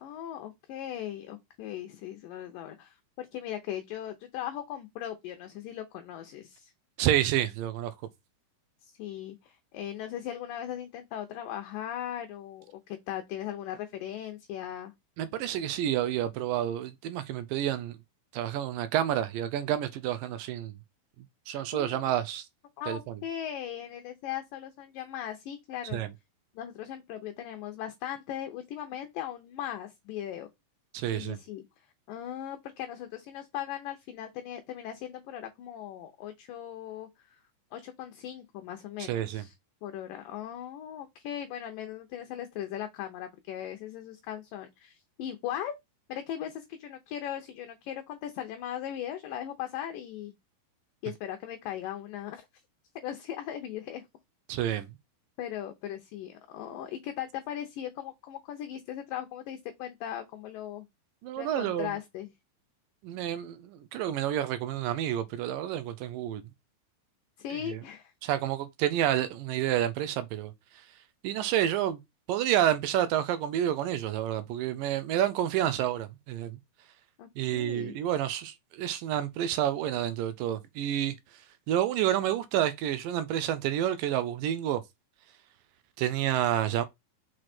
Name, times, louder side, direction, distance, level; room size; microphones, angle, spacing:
voice 1, 0.0-6.7 8.8-14.9 21.7-22.0 22.8-26.1 26.5-30.5 31.1-37.4 37.7-39.5 39.8-45.7 46.1-50.4 51.0-52.5 53.0-54.1 55.4-60.9 61.4-62.3 67.4-68.1 77.2-78.0, left 11 dB, 75° left, 2.3 m, -38 dB
voice 2, 7.0-7.9 15.2-18.0 18.3-20.7 21.5-22.5 22.9-23.0 25.9-26.1 30.9-31.4 39.1-39.4 54.5-54.9 61.2-61.9 63.0-66.4 67.7-67.8 68.2-70.5 71.2-72.0 72.3-76.6 77.4-81.2 81.7-84.8 86.0-86.8, right 11 dB, 80° right, 2.1 m, -29 dB
6.1 x 4.7 x 4.3 m
omnidirectional pair, 4.5 m